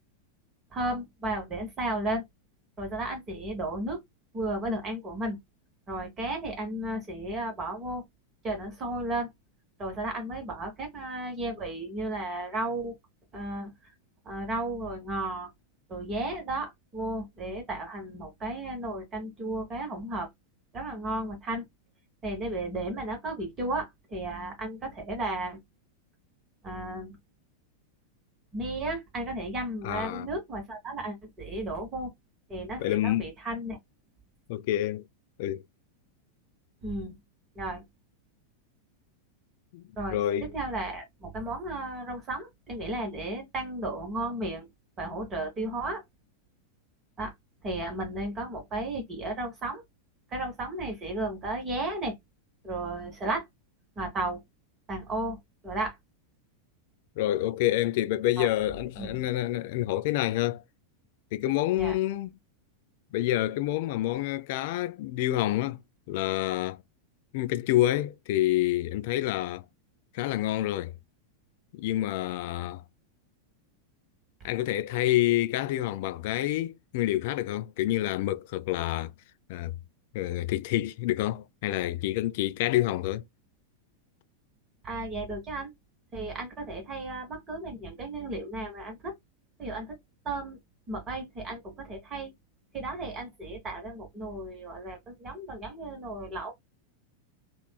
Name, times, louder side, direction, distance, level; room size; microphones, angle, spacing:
voice 1, 0.7-2.2 2.8-4.0 4.3-5.4 5.9-8.0 8.4-9.3 9.8-12.9 13.3-13.7 14.2-15.5 15.9-20.3 20.7-21.6 22.2-25.6 26.6-27.2 28.5-32.1 32.5-33.8 36.8-37.2 37.5-37.8 40.0-40.2 40.5-44.7 45.0-46.0 47.2-47.3 47.6-49.8 50.3-52.1 52.6-53.5 54.0-54.4 54.9-55.4 55.6-56.0 58.4-58.5 59.0-59.2 61.8-61.9 84.8-85.7 86.1-89.1 89.6-90.0 90.2-90.6 90.9-92.3 92.7-96.5, right 2 dB, 25° right, 1.4 m, -34 dB
voice 2, 29.8-30.3 32.8-33.3 34.5-35.0 35.4-35.6 39.7-39.8 40.1-40.5 57.2-60.6 61.3-62.3 63.1-65.8 66.1-66.8 67.3-69.6 70.1-70.9 71.7-72.8 74.4-79.1 79.5-79.8 80.1-83.2, left 14 dB, 50° left, 0.3 m, -28 dB
3.4 x 2.4 x 2.2 m
figure-of-eight pair, 90°, 0 cm